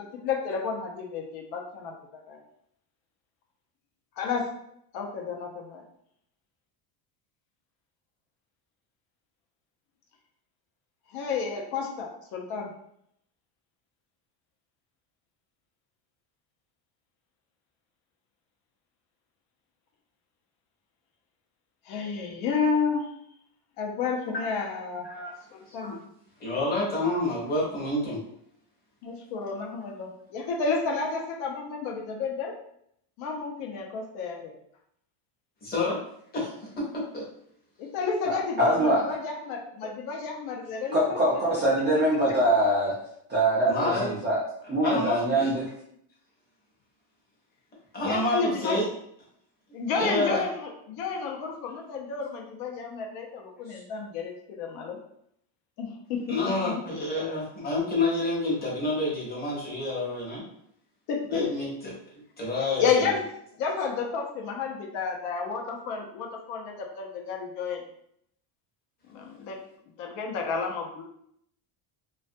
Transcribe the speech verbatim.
Multiplex report motivate back channel kutakai. Anas, okay then okay bye. Hey Costa Sultan. Hey yeah. أخباركم يا سلطان؟ والله تمام. أخباركم أنتم؟ نشكر ونحمده. يا أخي أنت لسه لازم set up member بتبيت ده؟ ما ممكن يا كوستا يا أخي. Sorry. أنت لسه بادئ مدباج أحمر مدباج أحمر زي ده. كوستا دي ده member تا تا تا مو member نياندي. أنا ما نسي. join join join الغرفة متى الدور مدباج أحمر ليته بكون إنسان قريب كده معلوم. No, ما يمكن أجي يمكن تكنولوجي كمان شوية ولا يا جف جف الدكتور في محل بتاع ده waterfall waterfall ده تبقى بقال join ده تلقى عندك علامة بلو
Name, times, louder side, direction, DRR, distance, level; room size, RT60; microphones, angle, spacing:
voice 1, 0.0-2.4 4.2-4.5 4.9-5.8 11.1-12.7 21.9-23.1 23.8-25.1 25.5-26.0 29.0-32.6 33.2-34.5 37.8-41.2 41.9-42.0 48.1-48.8 49.7-55.0 55.8-56.4 56.7-56.8 61.1-61.5 62.8-63.2 63.5-67.8 69.1-69.6 70.0-71.0, left 5 dB, 70° left, 2 dB, 0.7 m, -31 dB
voice 2, 25.0-25.4 25.7-25.9 26.4-28.2 35.6-36.0 36.3-37.3 43.7-44.1 44.8-45.5 47.9-48.9 49.9-50.4 56.3-60.4 61.3-61.9 62.4-63.1, left 2 dB, 20° left, -4 dB, 0.7 m, -28 dB
voice 3, 38.2-39.0 40.9-42.9 43.3-44.4 44.7-45.6, right 1 dB, 25° right, -7 dB, 0.3 m, -23 dB
2.4 x 2.2 x 2.5 m, 0.71 s
cardioid pair, 155°, 50 cm